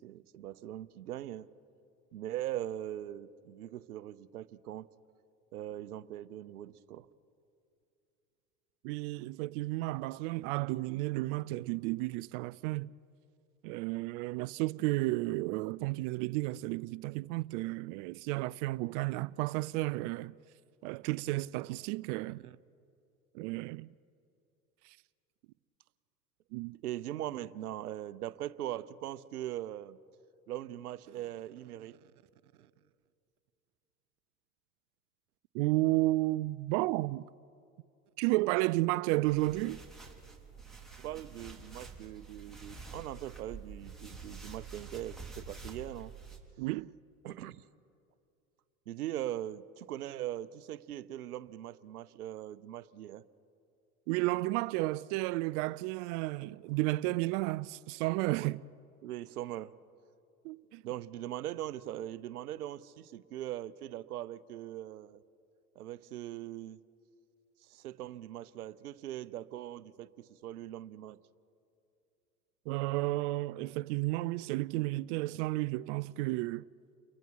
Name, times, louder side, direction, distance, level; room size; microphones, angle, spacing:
voice 1, 0.0-1.5 2.1-4.9 5.5-7.1 22.4-22.6 26.7-30.0 30.5-32.1 32.6-32.7 41.0-46.1 47.2-47.6 48.9-53.2 58.3-58.6 59.0-59.7 60.8-65.2 65.8-66.8 67.6-71.2, right 13 dB, 85° right, 0.7 m, -41 dB
voice 2, 8.8-12.9 13.6-20.3 20.8-22.4 23.3-23.9 24.8-25.0 26.5-26.8 35.5-37.3 38.2-39.8 46.6-46.9 54.1-58.6 60.4-60.8 72.7-76.6, right 20 dB, 55° right, 0.5 m, -32 dB
sound 1, 39.2-46.4, right 4 dB, ahead, 3.7 m, -48 dB
29.5 x 23.5 x 4.6 m
hypercardioid pair, 85°, 44 cm